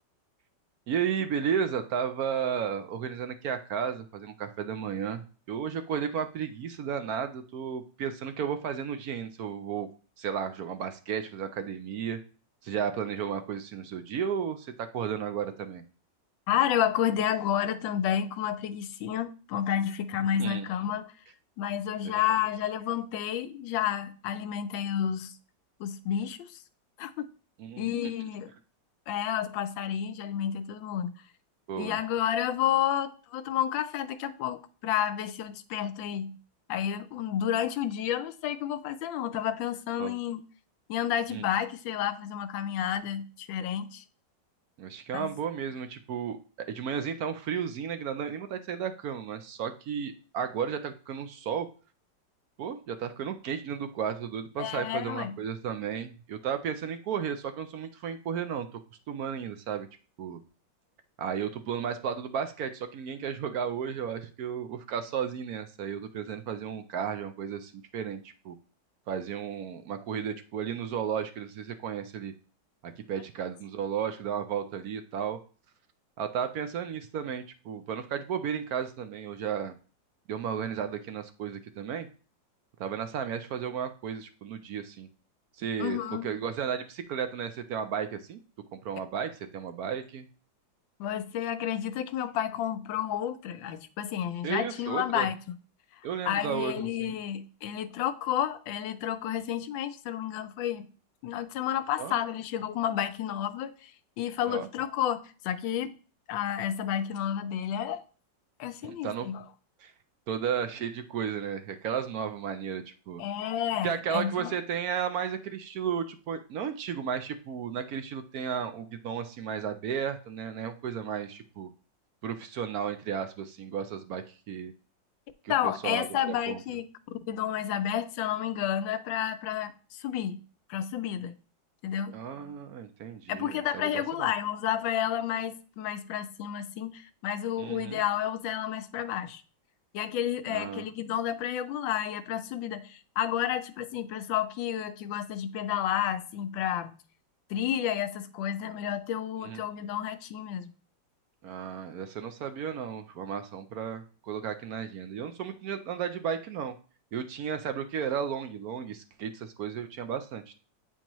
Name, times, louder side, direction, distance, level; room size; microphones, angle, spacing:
voice 1, 0.9-9.9 10.2-12.2 12.6-15.8 20.4-20.6 22.0-22.2 27.6-27.9 31.7-32.0 40.0-40.1 41.3-41.5 44.8-51.7 52.6-58.7 59.1-59.9 60.2-60.4 61.2-68.6 69.1-72.3 72.8-75.4 76.2-79.7 80.3-82.1 82.8-85.1 85.6-88.4 88.7-90.3 94.4-95.3 96.0-97.2 102.0-102.1 104.5-104.7 108.8-109.3 109.8-109.9 110.3-113.2 113.8-121.7 122.2-124.7 125.4-126.6 132.1-134.3 137.6-138.0 140.5-140.8 149.4-149.6 151.4-156.7 157.1-160.6, right 8 dB, 65° right, 0.9 m, -33 dB
voice 2, 16.5-21.1 21.6-25.3 25.8-26.6 27.0-27.3 27.8-28.5 29.1-31.1 31.8-36.4 36.7-40.4 40.9-44.0 45.1-45.3 54.6-55.4 85.8-86.3 91.0-95.4 96.3-100.9 101.2-103.9 104.2-105.9 106.3-108.0 108.6-109.4 113.2-114.5 125.5-126.9 127.3-130.4 130.7-131.3 131.8-132.1 133.3-139.4 139.9-146.9 147.5-150.7, left 10 dB, 90° left, 1.4 m, -30 dB
8.6 x 4.5 x 3.0 m
omnidirectional pair, 2.0 m